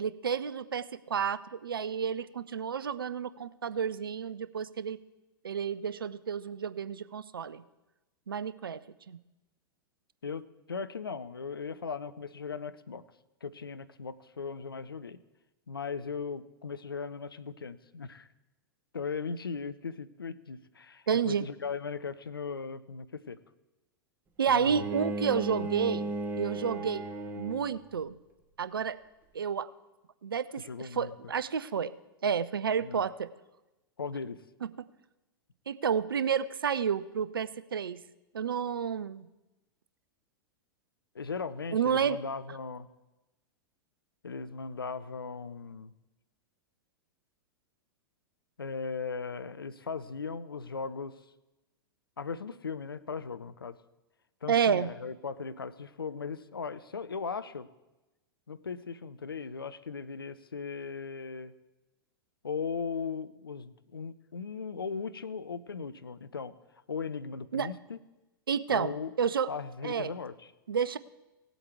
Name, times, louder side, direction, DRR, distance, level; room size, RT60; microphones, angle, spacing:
voice 1, 0.0-5.0 5.4-7.6 8.3-8.8 9.1-9.2 21.1-21.5 24.4-27.1 27.4-28.2 28.6-29.0 29.3-29.7 30.2-31.9 32.2-33.3 34.6-34.9 35.7-38.0 38.3-39.3 41.7-42.2 54.5-54.9 67.5-67.7 68.5-69.5 69.8-70.1 70.7-71.0, right 7 dB, 75° right, 16 dB, 0.5 m, -30 dB
voice 2, 10.2-13.0 13.4-15.2 15.7-18.3 18.9-23.4 24.5-25.0 30.6-31.1 32.8-33.1 34.0-34.4 41.1-42.9 44.2-45.9 48.6-51.2 52.2-53.8 54.4-57.7 58.5-61.5 62.4-66.5 66.9-68.0 68.7-69.1 69.5-70.5, left 5 dB, 75° left, 15 dB, 0.6 m, -38 dB
Bowed string instrument, 24.6-27.9, right 2 dB, 15° right, 1.3 m, -35 dB
17.5 x 7.9 x 4.7 m, 1.1 s
figure-of-eight pair, 95°, 12 cm